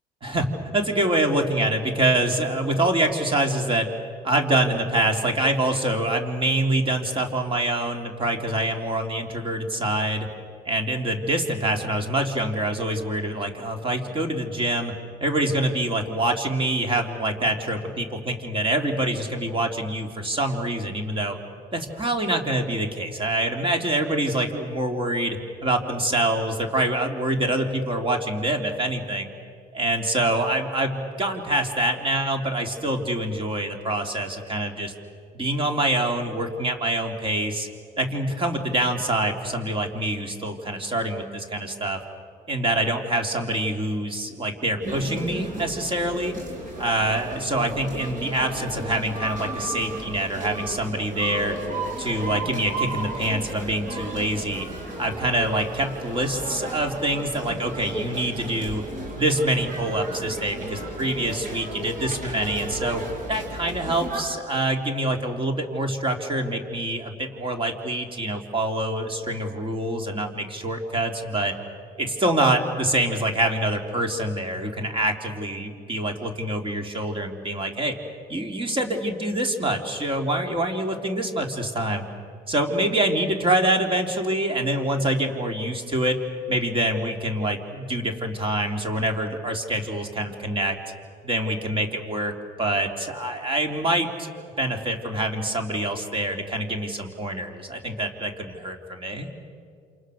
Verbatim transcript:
That's a good way of looking at it because, uh, with all the exercises that I've done in the past, like, I've also I've mainly done stuff on my own, probably 'cause I am more on the introverted side, and in the distant past, when I was much younger, I was always worried, like, "Oh, if I go to the gym, everybody's gonna be, like, watching me." You have, like, that trope of people thinking that everybody's just gonna be watching you for some reason, even though that's probably not gonna be the case. I I'd imagine everybody's, like, more worried about themselves. They're probably, uh, worried that other people are watching them, if anything. And so I've I've gotten past that now, but I still do enjoy the process of kind of just being on my own, working at my own pace. That can come with the downside for somebody like me who's still kind of starting with this kind of stuff, in that I don't have somebody who's like there pushing me necessarily. Uh, so I think in the absence of having kind of like a safety net or having somebody there to like give me a kick in the pants if I'm being too lazy, I've kind of like kept lists of things that like, okay, you need to do this many pull-ups this day because the previous week you did this many. And so that kind of helps uh, give me like a little bit more structure and make me a bit more likely to, you know, follow a string of rules and not make shortcuts. But it's still not the same as like having another person there who can actively be like looking over your shoulder and being like, "Hey, you you said that you'd do this much. Uh, why aren't you why aren't you lifting this much this time?" So maybe I need to try that eventually, and then once I get more used to it, maybe then we can like do different times or whenever our schedules kind of connect, then we can make it work. But I, I might benefit from having somebody else there to kind of give me some pointers. I think that that couldn't hurt for me.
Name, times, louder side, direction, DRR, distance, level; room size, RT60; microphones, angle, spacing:
voice 1, 0.2-3.9 4.2-10.3 10.6-14.9 15.2-21.4 21.7-29.3 29.7-34.9 35.3-37.7 38.0-42.0 42.5-46.4 46.8-51.6 52.0-54.7 55.0-58.8 59.2-63.0 63.3-71.5 72.0-77.9 78.3-82.0 82.5-86.2 86.5-90.8 91.2-94.3 94.6-99.3, right 1 dB, 30° right, 4 dB, 3.3 m, -25 dB
sound 1, 44.8-64.2, right 1 dB, 50° right, 6.6 m, -34 dB
28.5 x 27.5 x 6.5 m, 2.3 s
cardioid pair, 110°, 17 cm